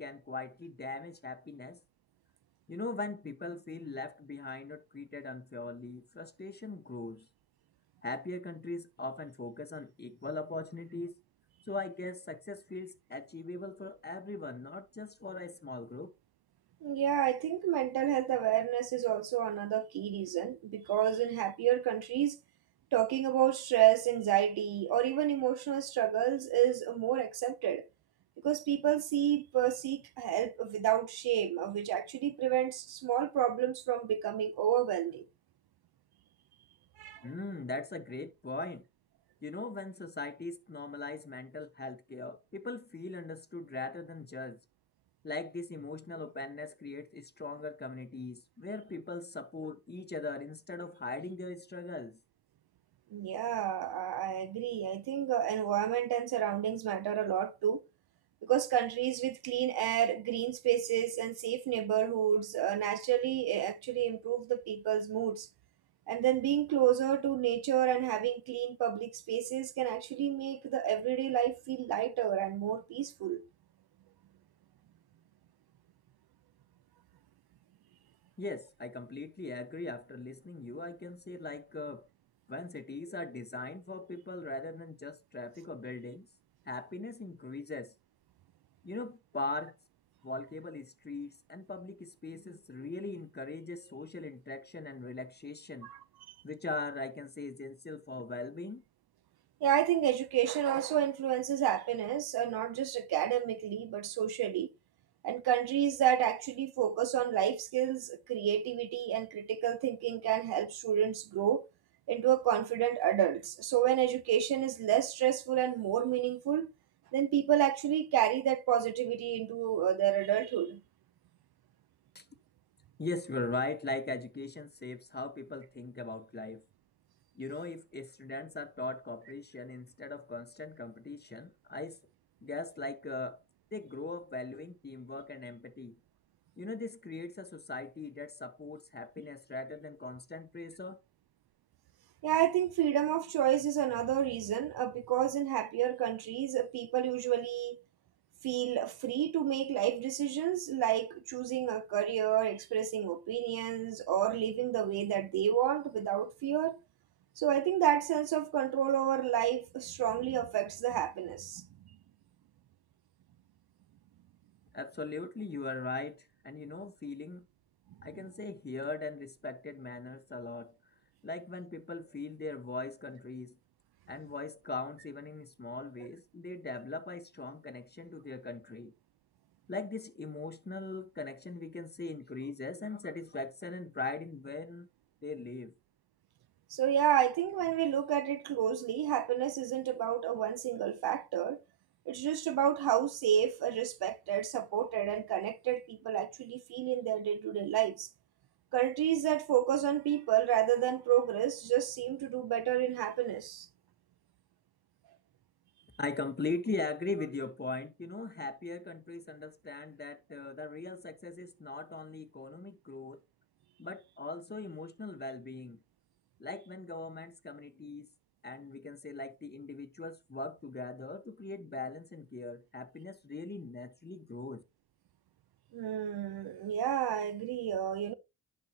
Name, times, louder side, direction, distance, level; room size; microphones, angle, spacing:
voice 1, 0.0-1.8 2.7-7.2 8.0-11.2 11.7-16.1 37.2-38.8 39.4-44.6 45.2-52.2 78.4-82.1 82.5-86.3 86.7-87.9 88.8-89.7 90.2-95.9 96.4-98.8 122.1-122.2 123.0-126.6 127.3-132.0 132.4-133.4 133.7-136.0 136.6-141.0 164.7-167.4 168.0-170.8 171.2-173.5 174.1-178.9 179.7-184.9 185.2-185.7 206.0-213.2 213.8-215.8 216.4-218.1 218.4-224.6, left 3 dB, 25° left, 1.2 m, -40 dB
voice 2, 16.8-22.4 22.9-27.8 28.4-35.2 37.0-37.3 53.1-57.8 58.4-65.5 66.1-73.4 95.8-96.0 96.3-96.4 99.6-104.7 105.2-111.6 112.1-116.7 117.1-120.8 142.2-147.8 148.4-156.8 157.4-161.7 186.7-191.6 192.1-198.1 198.7-203.7 225.7-228.1, right 11 dB, 60° right, 0.7 m, -30 dB
10.5 x 4.5 x 2.8 m
hypercardioid pair, 40°, 42 cm